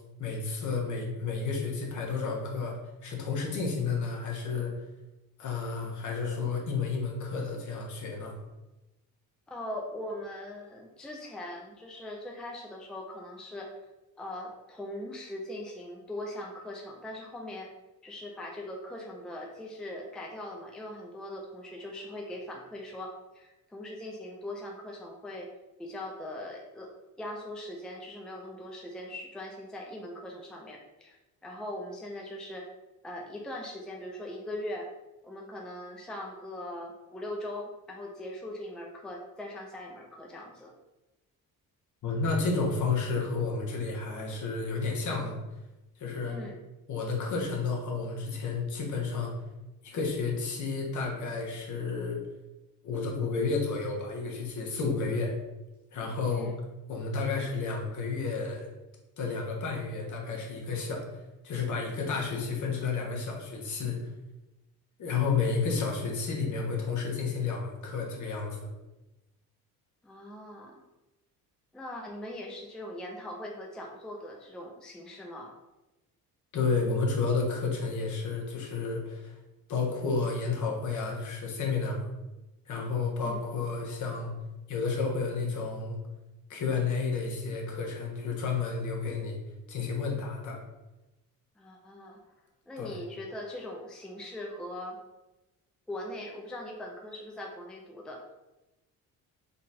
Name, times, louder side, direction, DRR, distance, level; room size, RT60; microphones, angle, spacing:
voice 1, 0.2-4.7 5.4-8.3 42.0-45.4 46.0-46.4 46.9-49.3 49.8-52.2 52.8-55.4 55.9-56.5 56.9-58.7 59.2-61.0 61.4-64.1 65.0-68.6 76.5-79.4 79.7-82.1 82.7-84.3 84.7-86.0 86.5-89.4 89.7-90.6 92.8-93.0, left 4 dB, 55° left, 0 dB, 1.1 m, -31 dB
voice 2, 9.5-13.7 14.2-17.7 18.0-25.5 25.8-26.9 27.2-31.2 31.4-32.7 33.0-34.9 35.2-40.7 46.3-46.6 56.3-56.6 70.0-70.8 71.7-75.5 83.2-83.4 91.6-92.2 92.7-95.0 95.9-98.2, left 1 dB, ahead, -1 dB, 0.5 m, -40 dB
3.9 x 2.4 x 4.1 m, 1.0 s
cardioid pair, 120°, 35 cm